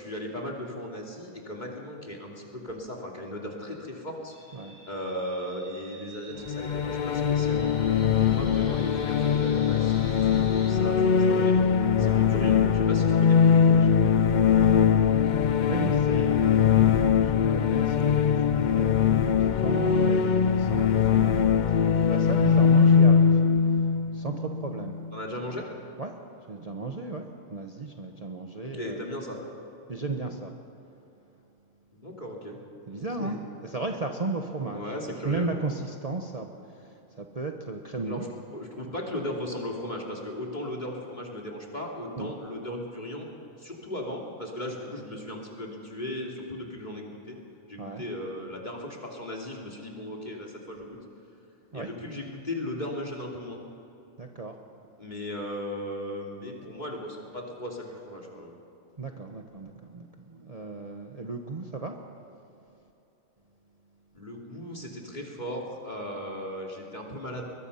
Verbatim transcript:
Je suis allé pas mal de fois en Asie et comme aliment qui est un petit peu comme ça, enfin qui a une odeur très très forte, ouais. euh, et les Asiatiques ça ne dérange pas spécialement. C'est comme du riz, je sais pas si tu connais. Ça, ça mange les sans trop de problème. On a déjà mangé? Ouais, j'en ai déjà mangé, ouais. En Asie, j'en ai déjà mangé. Ok, t'aimes bien ça? Et j'aime bien ça. D'accord, ok. C'est bizarre, hein? C'est vrai que ça ressemble au fromage. Ouais, c'est que même la consistance, ça, ça peut être crémeux. Alors, je trouve pas que l'odeur ressemble au fromage, parce que autant l'odeur du fromage me dérange pas, autant l'odeur du durian, surtout avant, parce que là, du coup, je me suis un petit peu habitué, surtout depuis que j'en ai goûté. J'ai goûté, ouais. euh, la dernière fois que je suis parti en Asie, je me suis dit, bon, ok, là, cette fois, je goûte. Et ouais. depuis que j'ai goûté, l'odeur me gêne un peu moins. D'accord. Mais, euh, mais pour moi, elle ne ressemble pas trop à celle du fromage. D'accord, d'accord, d'accord. Euh, et le goût, ça va? Le goût, c'était très fort. Euh, J'étais un peu malade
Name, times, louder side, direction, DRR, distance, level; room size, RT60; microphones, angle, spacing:
voice 1, 0.0-4.3 4.9-7.7 8.1-10.3 10.6-11.7 12.0-13.4 25.1-25.7 28.6-29.4 31.9-32.6 32.9-33.3 34.7-35.5 38.0-38.3 38.5-43.3 43.6-47.4 47.7-51.0 51.7-53.6 55.0-58.6 64.1-67.4, left 1 dB, 35° left, -1 dB, 3.2 m, -37 dB
sound 1, 4.3-10.7, right 1 dB, 85° left, 6.2 m, -48 dB
sound 2, 6.5-25.1, left 7 dB, 55° left, 0.5 m, -22 dB
voice 2, 13.7-14.1 14.6-14.9 15.1-25.0 26.0-26.1 26.5-29.0 29.9-30.5 32.9-34.9 35.2-38.2 38.8-38.9 42.2-42.3 47.8-48.1 51.7-51.9 54.2-54.6 59.0-62.0, right 3 dB, 30° right, 3 dB, 1.1 m, -35 dB
22.5 x 21.0 x 5.6 m, 2.9 s
omnidirectional pair, 1.4 m